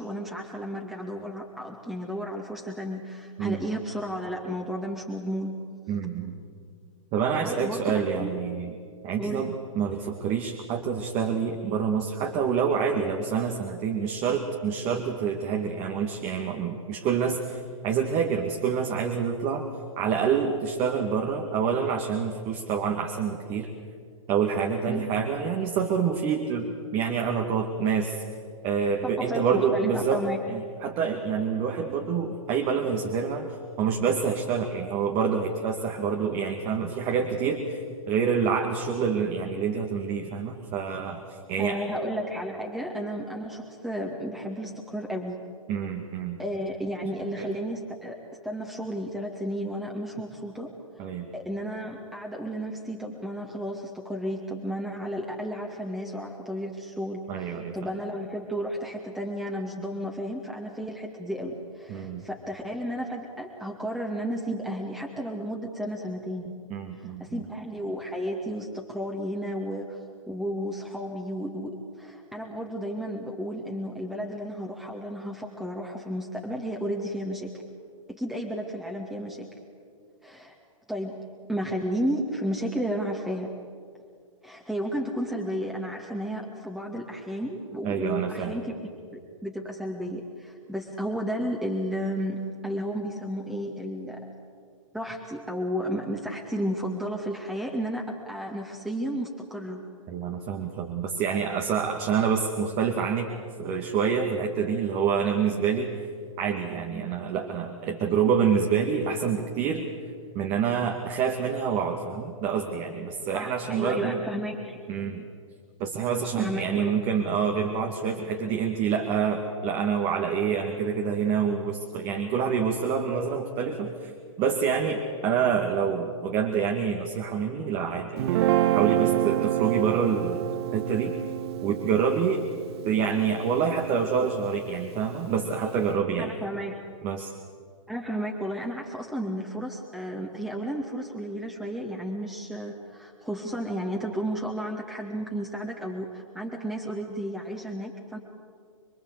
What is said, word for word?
وأنا مش عارفة لمّا أرجع أدوّر ع يعني أدوّر على فرصة تانية إمم. هالاقيها بسرعة والّا لأ، الموضوع ده مش مضمون. إمم، إمم. طب أنا عايز أسألِك وبرضه سؤال يعني يعني أنتِ قُل. طب ما بتفكّريش حتى تشتغلي برّه مصر، حتى ولو عادي لو سَنة، سنتين مش شرط مش شرط ت تهاجري، أنا ما قُلتش يعني م مش كل الناس عايزة تهاجر، بس كل الناس عايزة تطلع على الأقل تشتغل برّه، أولًا عشان الفلوس طبعًا أحسن بكتير، أول حاجة، تاني إمم. حاجة يعني السفر مفيد، يعني علاقات، ناس آآ ب أنتِ ثقافات برضه مختلفة بالضبط، كمان. يعني حتى يعني الواحد برضه أي بلد هيسافرها هو مش بس هيشتغل، يعني هو برضه هيتفسّح برضه يعني فاهمة، في حاجات كتير غير العقد الشغل اللي يعني اللي أنتِ هتمضيه فاهمة، ف يعني آآ هاقول لك على حاجة، أنا م أنا شخص باحب الاستقرار أوي. إمم، إمم، آآ يعني اللي خلّاني است أستنى في شغلي ثلاث سنين وأنا مش مبسوطة، أيوه، إن أنا قاعدة أقول لنفسي طب ما أنا خلاص استقريت، طب ما أنا على الأقل عارفة الناس وعارفة طبيعة الشغل، أيوه، أيوه طب أنا فاهمِك، لو سِبت ورُحت حتة تانية أنا مش ضامنة فاهم؟ فأنا فيّا الحتة دي أوي. إمم، فتخيل إن أنا فجأة هاقرر إن أنا أسيب أهلي حتى لو لمدة سنة، سنتين، إمم، إمم، أسيب إمم، أهلي وحياتي واستقراري هنا و و وصحابي و و أنا برضه دايمًا باقول إنه البلد اللي أنا هاروحها واللي أنا هافكر أروحها في المستقبل هي already فيها مشاكل، أكيد أي بلد في العالم فيها مشاكل. طيب ما خلّيني في المشاكل اللي أنا عارفاها، هي ممكن تكون سلبية، أنا عارفة إن هي في بعض الأحيان أيوه و أنا وأحيان فاهم، كتير بتبقى سلبية، بس هو ده ال ال آمم، اللي هُم بيسموه إيه، ال راحتي أو م مساحتي المفضلة في الحياة إن أنا أبقى نفسيًا مستقرة. أيوه أنا فاهمِك طبعًا، بس يعني أصل عشان أنا بس مختلف عنِّك في شوية في الحتّة دي، اللي هو أنا بالنسبة لي عادي يعني أنا لأ، أنا التجربة بالنسبة لي أحسن بكتير من إن أنا أخاف منها وأقعد فاهمة، ده قصدي يعني، بس إحنا صح، عشان أيوه، أيوه، أنا برضه فاهماك، إمم. بس إحنا بس عشان فاهماك يعني كويس. ممكن آه غير بعض شوية في الحتّة دي، أنتِ لأ، لأ أنا وعلى إيه، أنا كده، كده هنا ووسط يعني كل واحد بيبُص لها بنظرة مختلفة، بس يعني أنا لو بجد يعني نصيحة منّي، لأ عادي يعني حاولي بس تخرجي برّه الحتّة دي وتجرّبي يعني والله حتى لو شهر، شهرين يعني فاهمة، بس حتى جرّبي أنا يعني، فاهماك. بس. أنا فاهماك والله، أنا عارفة أصلًا إن الفُرَص آمم، هي أولًا الفُرَص قليلة شوية، يعني مش خصوصًا يعني أنت بتقول ما شاء الله عندك حد ممكن يساعدك أو عندك ناس already هي عايشة هناك، فأنت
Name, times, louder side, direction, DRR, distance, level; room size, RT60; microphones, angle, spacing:
voice 1, 0.0-5.5 7.3-8.4 9.2-9.5 24.9-25.2 29.2-30.4 41.6-45.4 46.4-48.2 48.4-50.7 51.3-66.5 67.0-70.0 70.3-77.5 78.1-79.5 80.2-80.5 80.9-83.5 84.4-94.2 94.9-99.8 113.3-114.8 116.4-116.9 136.2-136.8 137.9-148.2, equal, ahead, -1 dB, 2.4 m, -33 dB
voice 2, 5.9-6.4 7.1-8.7 9.0-19.7 20.0-23.7 24.3-28.2 28.6-41.8 45.7-46.4 47.4-47.5 51.0-51.3 57.3-57.7 61.9-62.2 66.7-67.4 87.8-88.6 100.1-103.3 103.6-105.9 106.4-109.9 110.3-114.2 114.9-115.3 115.8-124.1 124.4-130.4 130.7-131.1 131.6-132.5 132.8-136.3 137.0-137.3, right 6 dB, 30° right, 3 dB, 2.3 m, -27 dB
Guitar, 128.2-134.5, right 14 dB, 50° right, 1.0 m, -27 dB
27.0 x 22.5 x 8.2 m, 2.2 s
figure-of-eight pair, 115°, 18 cm